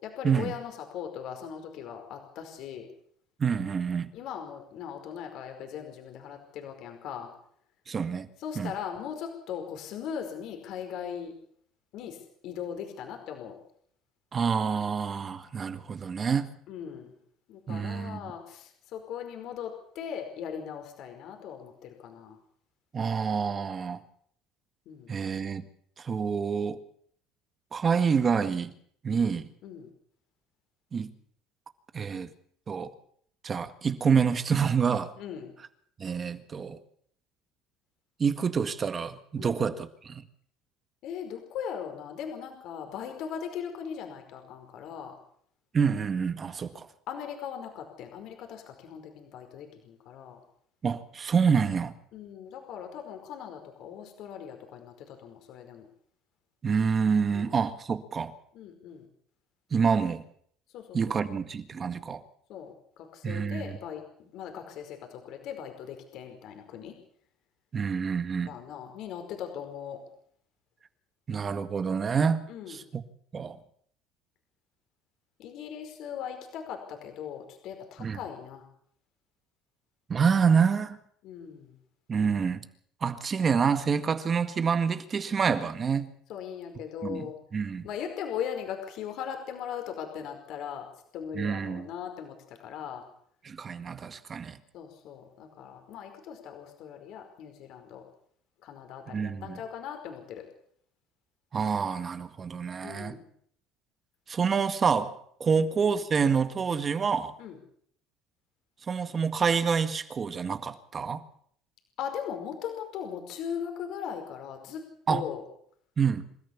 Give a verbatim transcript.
やっぱり親のサポートがその時はあったし、うんうんうん、今はもうな大人やからやっぱり全部自分で払ってるわけやんか。そうね。そうしたら、うん、もうちょっとこうスムーズに海外に移動できたなって思う。ああ、なるほどね。うん。だから、うん、そこに戻ってやり直したいなとは思ってるかな。ああ、うん、えー、っと、海外に、うん、い、えー、っと、じゃあ、いっこめの質問が、うん、えー、っと、行くとしたらどこやったの？えー、どこやろうな。でもなんかバイトができる国じゃないとあかんから。うんうんうん。あ、そうか。アメリカはなかった。アメリカ確か基本的にバイトできひんから。あ、そうなんや。うん、だから多分カナダとかオーストラリアとかになってたと思う、それでも。うーん、あ、そっか。うんうん。今もそうそうゆそうかりの地って感じか。そう、学うー生でん、バイ、まだ学生生活遅れてバイトできてみたいな国うんうんうん。かな、になってたと思なるほどね。う。うん。そっか。イギリスは行きたかったけど、ちょっとやっぱ高いうん。な。まあな。うん。うん。あっちでな、生活の基盤できてしまえばね。そういいんやけ本当に。ど、うん。まあ言っても親に学費を払ってもらうとかってなったら、ちょっと無う理やろうん。なって思ってたから、高いな、確かに。そうそう。だから、まあ行くとしたらオーストラリア、ニュージーランド、カナダあたうりやったんちゃん。うかなって思ってる。ああ、なるほどうん。ね。そのさ、高校生の当時は、うん。そもそも海外志向じゃなかった？あ、でももともともう中学ぐらいからずっあ、と、うん。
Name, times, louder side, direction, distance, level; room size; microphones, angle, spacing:
voice 1, 0.0-2.9 4.1-7.3 8.4-11.3 11.9-13.5 16.7-17.1 17.5-22.4 24.8-25.1 29.1-29.3 29.6-29.9 35.2-35.5 39.4-39.5 41.0-45.1 47.1-50.4 52.1-55.9 57.3-57.6 58.5-59.1 60.7-61.1 62.5-67.0 68.4-70.0 72.5-72.8 75.4-78.6 81.2-81.7 86.3-87.3 87.8-90.9 91.1-93.0 94.7-98.0 98.6-100.4 102.8-103.3 105.6-105.9 107.4-107.6 112.0-114.8 115.1-115.4, left 8 dB, 60° left, 5.0 m, -39 dB
voice 2, 3.4-4.1 7.9-8.3 8.6-8.7 14.3-16.5 17.7-18.2 22.9-24.0 25.1-25.7 26.0-26.8 27.7-28.7 29.0-29.5 30.9-31.1 31.9-32.3 32.7-32.9 33.4-35.1 36.0-36.8 38.2-40.2 45.7-46.9 50.8-51.9 56.6-58.3 59.7-60.2 60.9-62.2 63.2-63.8 67.7-68.5 71.3-73.0 73.3-73.6 78.0-78.2 80.1-81.0 82.1-82.6 83.0-86.1 87.0-87.9 91.3-91.9 93.4-94.6 99.1-99.6 101.5-103.2 104.3-107.4 108.9-111.2 115.1-115.2 116.0-116.3, right 6 dB, 30° right, 1.8 m, -27 dB
27.0 x 14.0 x 7.3 m
cardioid pair, 130°, 0 cm